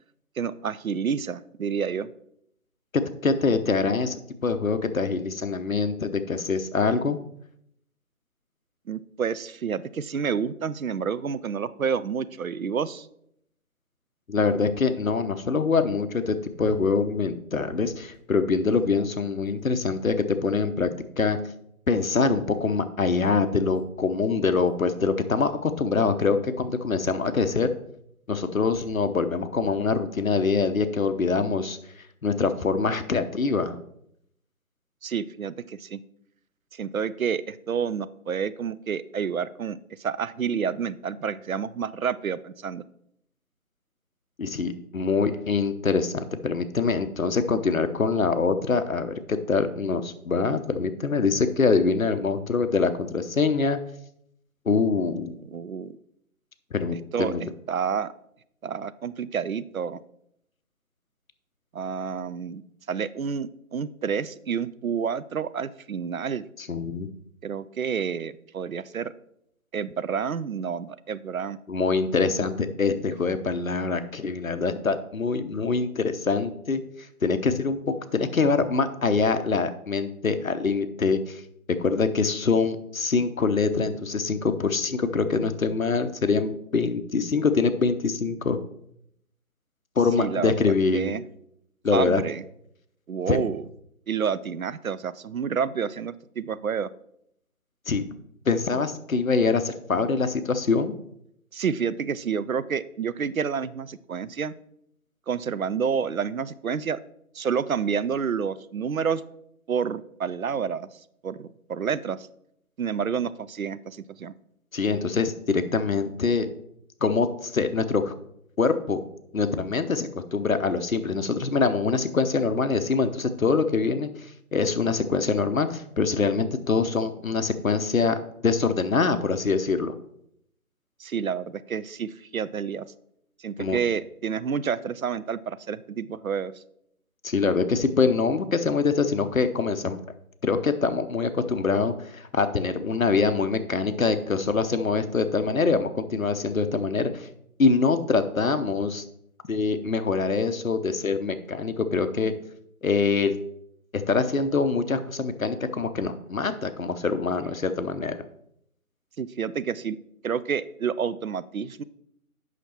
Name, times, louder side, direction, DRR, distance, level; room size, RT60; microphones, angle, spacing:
voice 1, 0.4-2.1 8.9-13.1 35.0-36.0 36.7-42.8 55.4-56.0 57.1-58.1 58.6-60.0 61.7-62.6 62.9-66.5 67.4-69.1 69.7-71.6 90.2-91.2 91.9-92.4 93.1-93.6 94.1-96.9 101.5-104.5 105.3-107.0 107.3-109.2 109.7-110.9 111.2-112.3 112.8-114.3 131.0-132.9 133.4-136.5 159.2-160.0 160.2-161.8, right 7 dB, 70° right, 16 dB, 0.5 m, -29 dB
voice 2, 3.2-7.2 14.3-21.4 21.9-27.7 28.3-31.8 32.2-33.8 44.4-53.8 54.7-55.4 56.7-57.4 66.6-67.1 71.7-76.8 77.2-77.8 78.1-81.4 81.8-88.6 90.0-91.1 91.8-92.2 93.3-93.4 97.9-98.0 98.5-101.0 114.7-116.5 117.0-118.1 118.6-119.0 119.3-128.2 128.4-129.9 133.6-133.8 137.2-140.0 140.4-147.3 147.6-149.0 149.5-152.3 152.8-153.4 153.9-158.2, left 4 dB, 65° left, 10 dB, 0.9 m, -24 dB
sound 1, 16.6-17.2 17.5-18.3 18.7-18.9 19.4-19.6 20.3-21.3 21.9-22.8 23.2-24.0 24.4-24.7 25.4-26.3 26.9-27.8 28.4-29.2 29.9-30.0 30.3-30.8, right 2 dB, 5° right, 1.4 m, -46 dB
8.2 x 5.9 x 4.4 m, 0.74 s
figure-of-eight pair, 160°, 44 cm